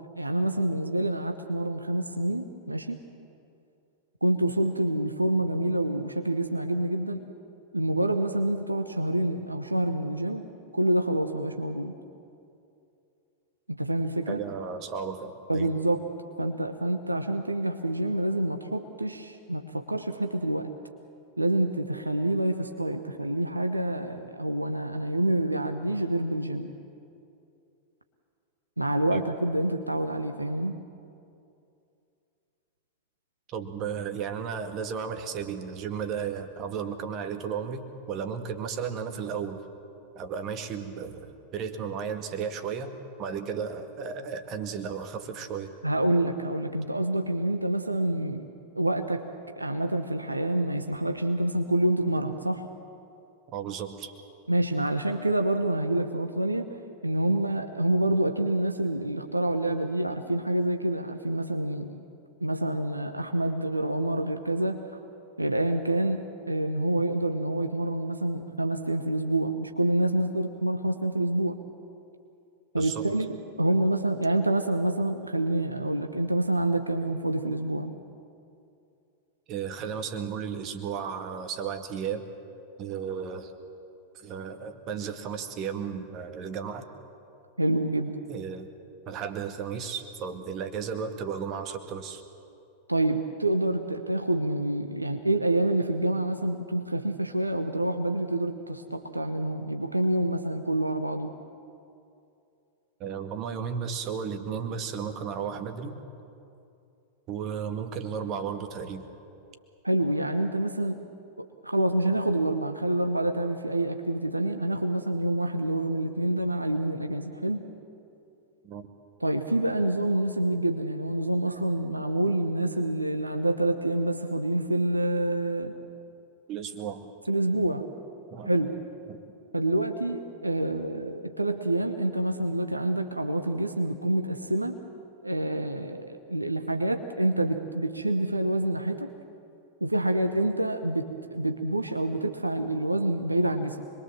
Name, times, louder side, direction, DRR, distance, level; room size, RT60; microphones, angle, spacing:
voice 1, 0.2-3.0 4.2-7.2 7.7-10.5 10.7-11.9 13.7-14.4 15.5-16.0 16.4-20.7 21.4-26.7 28.8-30.8 45.8-48.5 48.8-49.2 49.6-52.6 54.5-56.7 57.0-62.0 62.4-64.8 65.4-71.6 72.7-77.9 87.6-88.2 92.9-101.3 109.8-111.0 111.4-117.6 119.2-125.8 127.3-127.9 128.4-128.7 129.5-134.8 135.2-139.1 139.8-143.8, right 1 dB, 85° right, 6 dB, 1.0 m, -27 dB
voice 2, 14.3-15.7 29.1-29.3 33.5-39.6 40.1-45.7 53.5-54.1 72.8-73.1 79.5-82.3 82.8-83.5 84.1-86.9 88.3-88.7 89.1-92.2 103.0-106.0 107.3-109.1 118.6-118.9 126.5-127.1 128.3-128.5 129.1-129.2, right 7 dB, 35° right, 7 dB, 2.0 m, -34 dB
26.0 x 22.0 x 7.4 m, 2.6 s
figure-of-eight pair, 90°, 0 cm